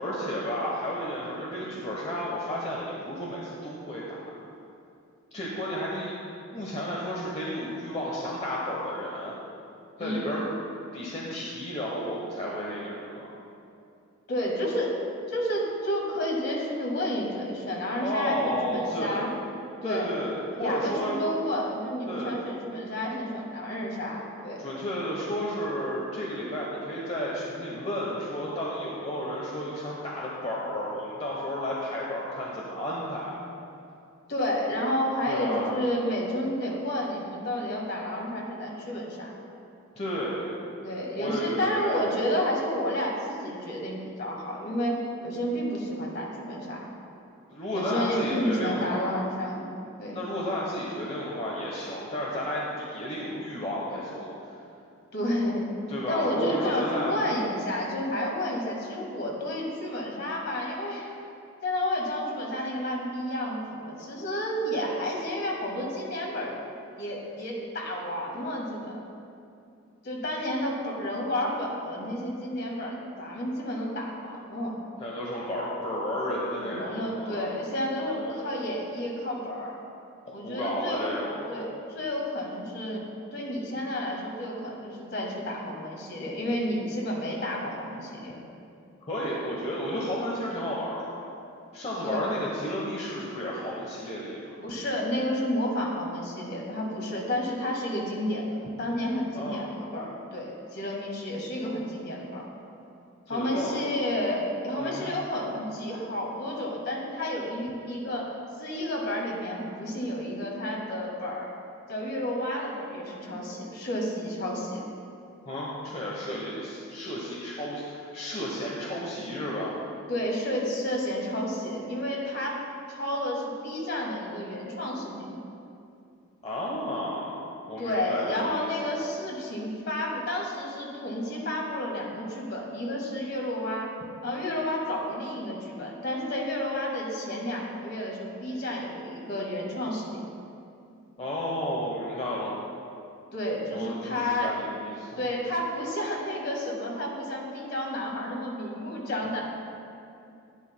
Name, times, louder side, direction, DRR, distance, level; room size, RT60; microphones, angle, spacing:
voice 1, 0.0-4.2 5.3-6.1 6.5-9.4 10.0-10.4 10.9-13.3 18.0-19.3 19.8-21.2 22.1-22.4 24.6-33.3 35.3-35.8 40.0-40.5 41.2-42.1 47.5-49.2 50.1-54.5 55.9-57.1 75.0-77.5 78.1-78.3 80.3-81.7 89.1-91.1 91.7-94.5 99.3-99.7 103.3-103.8 104.8-105.2 115.4-119.8 126.4-129.0 141.2-142.6 143.7-145.2, equal, 30° left, -5 dB, 1.0 m, -32 dB
voice 2, 14.3-15.0 15.3-19.3 19.8-20.1 20.6-24.7 34.3-39.3 40.8-46.8 47.7-49.7 50.0-50.2 55.1-55.7 56.1-61.1 61.6-66.6 67.0-69.0 70.0-74.7 76.6-79.8 80.3-81.1 81.5-88.3 92.0-92.2 94.6-98.5 98.8-102.4 103.3-111.5 111.9-114.8 120.1-122.6 122.9-125.4 127.8-134.0 134.2-140.2 143.3-144.5 145.2-149.4, left 1 dB, 55° left, -2 dB, 1.7 m, -31 dB
11.5 x 11.0 x 2.2 m, 2.6 s
head